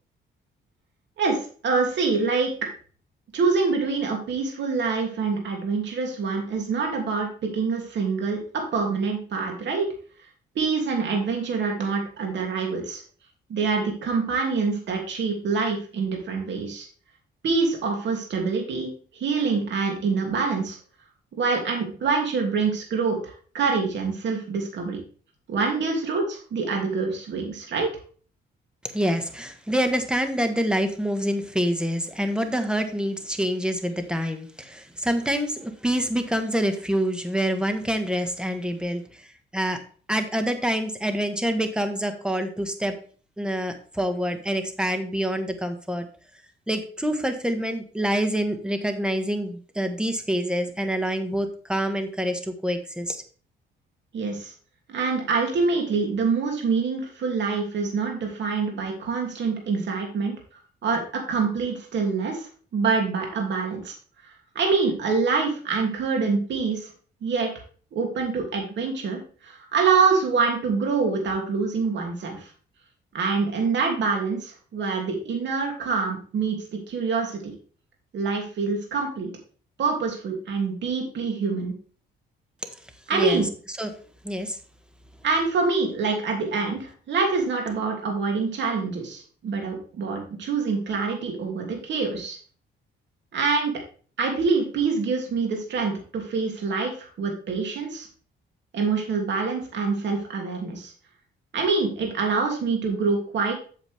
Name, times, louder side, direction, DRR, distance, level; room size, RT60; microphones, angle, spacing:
voice 1, 1.2-2.5 3.3-7.3 7.5-9.9 10.5-13.0 13.5-16.9 17.4-20.8 21.4-25.0 25.5-27.9 54.1-54.5 54.9-60.3 60.8-63.9 64.2-66.9 67.2-67.5 67.9-72.5 73.1-77.4 78.1-79.3 79.8-81.7 83.1-83.5 85.2-92.4 93.3-93.7 94.2-98.1 98.7-100.9 101.5-103.5, right 4 dB, 65° right, 2 dB, 2.8 m, -25 dB
voice 2, 28.9-39.3 39.5-39.8 40.1-42.9 43.4-46.0 46.7-53.2 83.1-83.4 83.7-83.9 84.2-84.6, equal, 5° right, 7 dB, 1.5 m, -26 dB
8.2 x 7.5 x 3.5 m, 0.42 s
cardioid pair, 90°, 20 cm